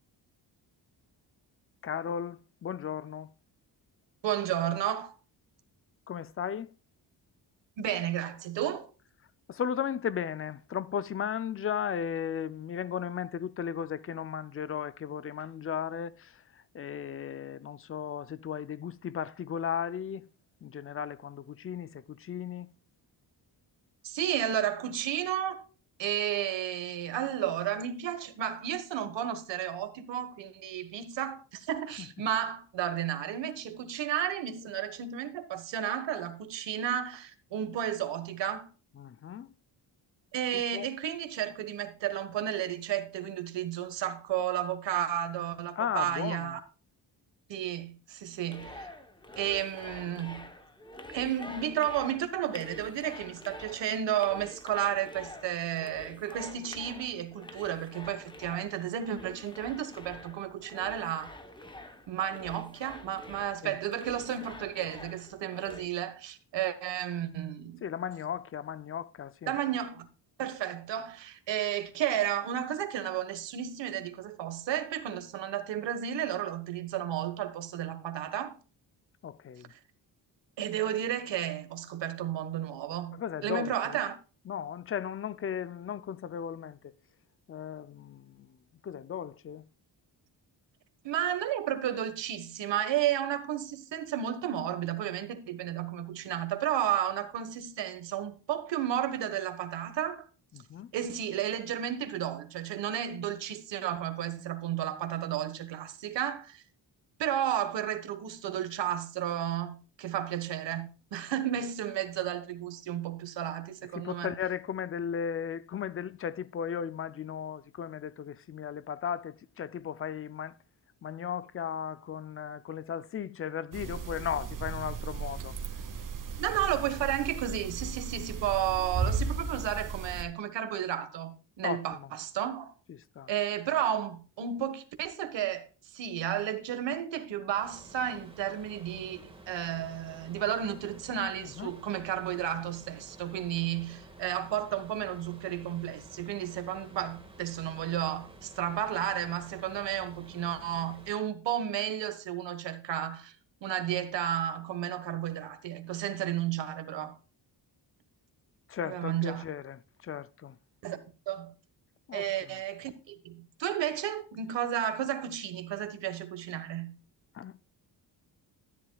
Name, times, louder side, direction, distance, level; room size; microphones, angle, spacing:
voice 1, 1.8-3.3 6.1-6.7 9.5-16.4 16.7-20.3 20.6-22.7 39.0-39.5 40.5-40.9 45.8-46.5 63.6-63.8 67.8-69.5 79.2-79.7 83.2-83.7 84.5-86.9 87.5-88.5 88.8-89.6 100.5-100.9 113.9-120.5 121.0-125.5 131.6-132.1 132.9-133.3 141.4-141.7 158.7-160.6 162.1-162.6 167.3-167.6, left 8 dB, 35° left, 0.4 m, -36 dB
voice 2, 4.2-5.2 7.8-8.9 24.0-25.6 26.0-38.7 40.3-46.6 47.5-48.9 49.4-50.5 51.1-61.4 62.1-67.8 69.5-70.1 70.4-78.5 79.7-79.8 80.6-84.1 91.0-100.2 100.9-106.6 107.2-114.3 126.4-132.7 133.3-153.3 153.6-157.2 158.8-159.4 160.8-161.5 162.1-167.0, right 10 dB, 85° right, 1.5 m, -32 dB
sound 1, 48.5-65.9, left 1 dB, 10° left, 0.9 m, -47 dB
sound 2, 123.7-130.2, right 5 dB, 45° right, 1.6 m, -36 dB
sound 3, 137.6-151.1, right 1 dB, 10° right, 1.7 m, -52 dB
13.5 x 10.5 x 2.3 m
wide cardioid pair, 155°, 43 cm